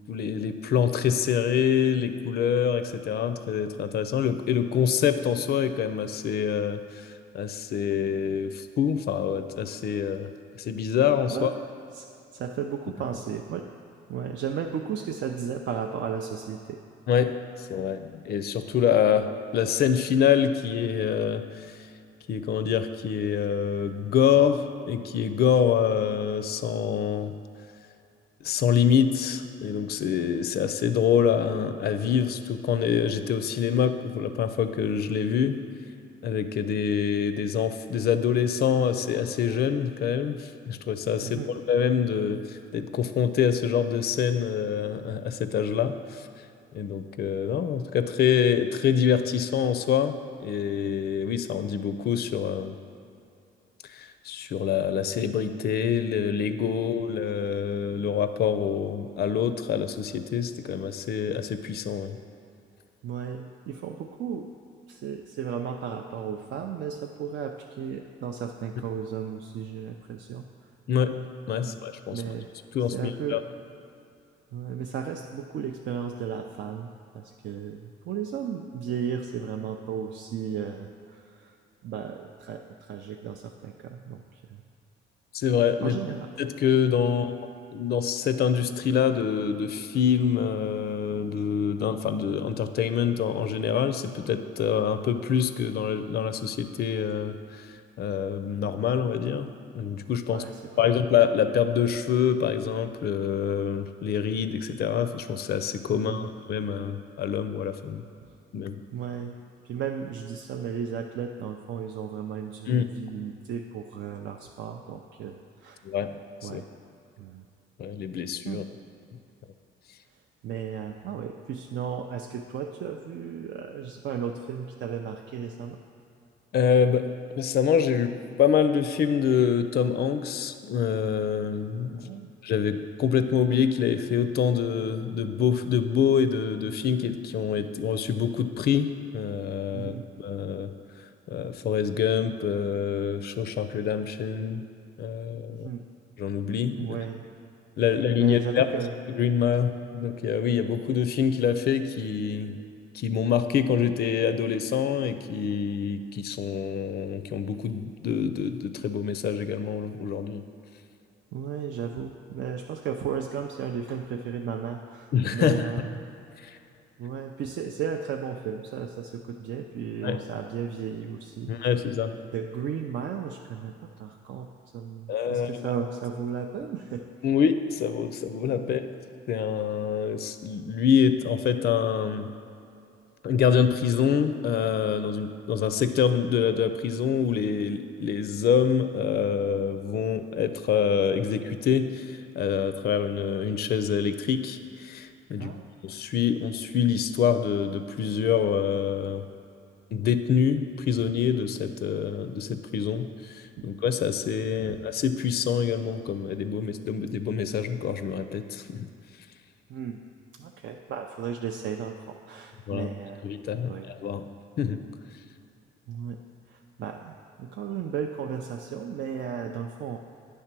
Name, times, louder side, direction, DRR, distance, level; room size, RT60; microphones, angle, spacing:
voice 1, 0.1-10.3 10.6-11.5 17.1-21.9 22.3-27.4 28.4-35.6 36.2-46.3 46.7-52.8 53.9-62.2 70.9-72.2 72.7-73.4 85.3-86.0 86.4-87.3 87.7-99.5 99.7-100.4 100.8-108.0 108.5-108.8 112.7-112.9 115.8-116.1 116.4-116.6 117.8-118.6 126.5-127.1 127.4-132.1 132.4-139.9 140.2-140.7 141.3-144.6 145.0-145.7 146.2-146.9 147.8-148.7 149.1-152.6 152.9-160.4 165.1-165.7 166.4-166.6 170.0-170.2 171.5-172.1 175.1-175.7 177.2-178.8 179.3-182.3 183.2-195.5 195.8-199.2 199.9-208.9 212.7-212.9 213.2-214.3 214.6-214.8, left 8 dB, 55° left, 10 dB, 0.4 m, -26 dB
voice 2, 11.3-12.1 12.3-13.7 14.1-16.8 41.2-41.5 63.0-64.5 64.9-70.4 71.6-71.8 72.1-72.5 72.9-73.4 74.5-81.5 81.8-84.6 85.8-86.3 87.1-87.3 100.3-100.9 105.9-106.3 108.9-109.3 109.6-115.3 115.6-115.8 116.4-116.6 117.2-117.5 118.4-118.6 120.4-125.8 132.0-132.3 139.7-140.1 145.5-145.8 146.8-147.2 148.2-148.9 161.3-166.0 167.0-171.7 172.3-174.5 174.7-177.0 178.6-178.8 195.4-195.7 203.6-203.7 204.6-204.7 209.7-210.0 210.4-213.3 213.5-213.9 215.9-216.2 216.5-220.0, right 7 dB, 65° right, 3 dB, 0.4 m, -34 dB
9.6 x 3.3 x 5.9 m, 2.7 s
cardioid pair, 90°, 20 cm